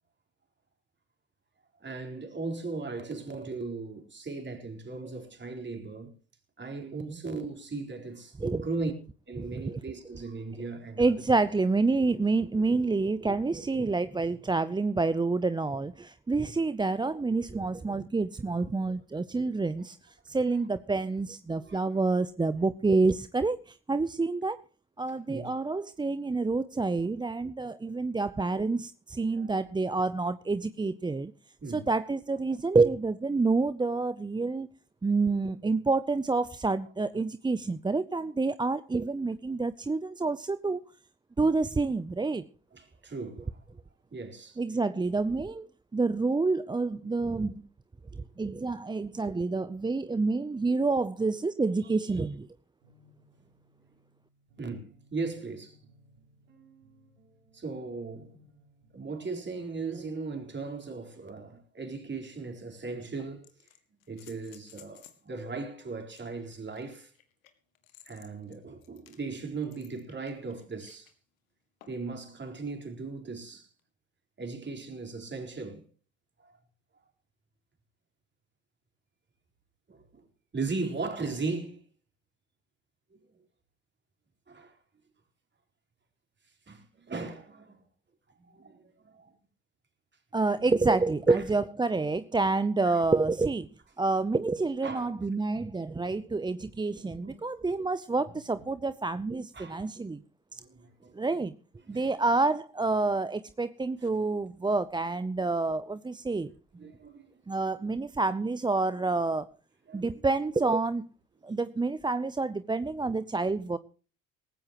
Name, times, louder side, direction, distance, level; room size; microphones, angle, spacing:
voice 1, 1.8-6.1 6.6-8.9 9.3-11.2 19.8-19.9 20.3-20.6 21.6-21.8 22.6-22.7 25.2-25.5 29.3-29.5 31.6-31.9 42.7-43.6 44.1-44.6 54.6-55.8 57.5-58.4 58.9-63.5 64.1-67.1 68.1-71.1 71.9-73.7 74.4-75.9 76.4-76.6 79.9-80.2 80.5-81.8 83.1-83.3 84.5-84.8 86.7-87.8 88.4-89.4 91.3-91.4 92.9-93.0 94.8-95.1 97.0-97.3 99.5-99.9 100.6-101.3 101.8-102.1 103.0-103.1 104.0-104.1 106.7-107.3 109.9-110.0, right 3 dB, 25° right, 4.4 m, -38 dB
voice 2, 9.4-9.8 11.0-24.6 25.0-31.3 31.7-34.7 35.0-40.8 41.4-42.4 44.6-47.7 48.1-52.5 90.3-93.7 94.0-100.2 100.5-100.6 101.1-101.5 101.9-106.5 107.5-109.5 109.9-111.1 111.4-113.8, right 3 dB, 10° right, 0.6 m, -28 dB
sound 1, 52.8-60.6, right 1 dB, 85° right, 6.8 m, -62 dB
sound 2, 62.1-62.2 63.2-65.3 66.1-71.1 71.8-72.2 73.8-73.9, left 11 dB, 85° left, 2.1 m, -57 dB
19.0 x 16.0 x 3.0 m
hypercardioid pair, 65°, 40 cm